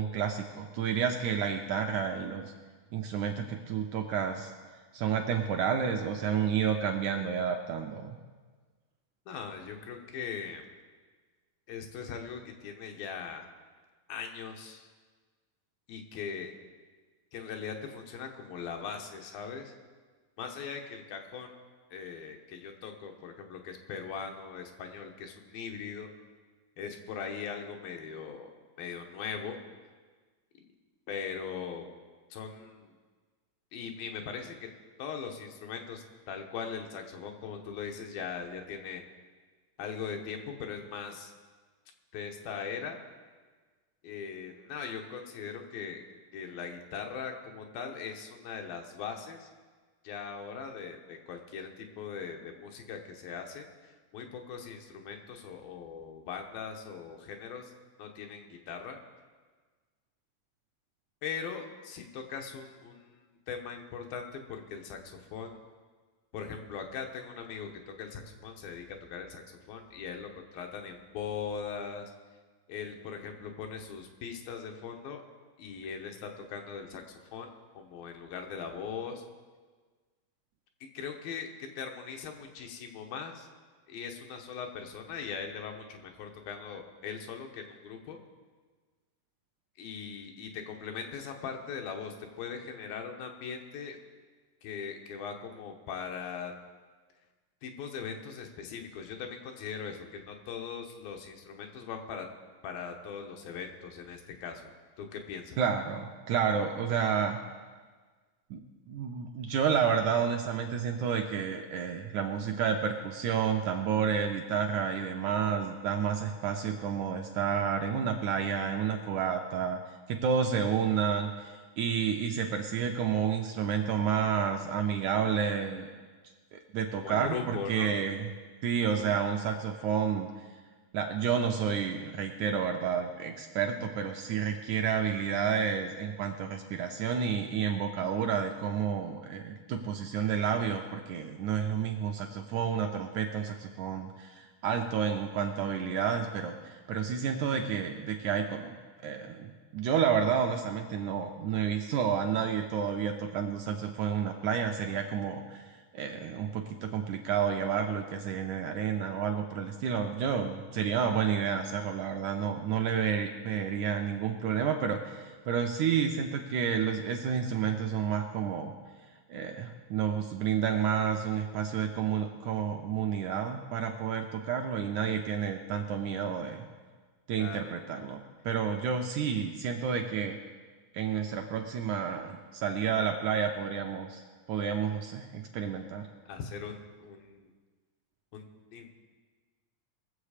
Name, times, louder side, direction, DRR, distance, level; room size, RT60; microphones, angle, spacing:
voice 1, 0.0-2.5 2.9-4.5 4.9-8.2 105.6-107.4 108.5-108.6 108.9-119.8 120.1-125.9 126.5-128.3 128.6-130.3 130.9-148.7 149.0-168.7 169.3-176.7 177.3-178.2 178.5-180.4 180.9-184.2 184.5-186.1, right 7 dB, 80° right, 3 dB, 1.8 m, -30 dB
voice 2, 9.3-10.7 11.7-13.5 14.1-14.9 15.9-16.6 17.3-19.7 20.4-21.5 21.9-26.1 26.8-28.5 28.8-29.6 31.1-31.9 32.3-32.9 33.7-34.7 35.0-39.0 39.8-41.3 42.1-43.0 44.0-46.0 46.3-49.5 50.0-57.7 58.0-59.0 61.2-65.6 66.3-72.1 72.7-75.2 75.6-77.5 77.8-79.2 80.8-83.5 83.9-88.2 89.8-94.0 94.6-96.5 97.6-102.3 102.6-104.7 105.0-105.6 127.0-128.0 177.4-177.8 186.3-187.5 188.3-188.5 188.7-188.9, left 6 dB, 85° left, 3 dB, 2.9 m, -40 dB
20.0 x 7.3 x 5.0 m, 1.4 s
omnidirectional pair, 4.0 m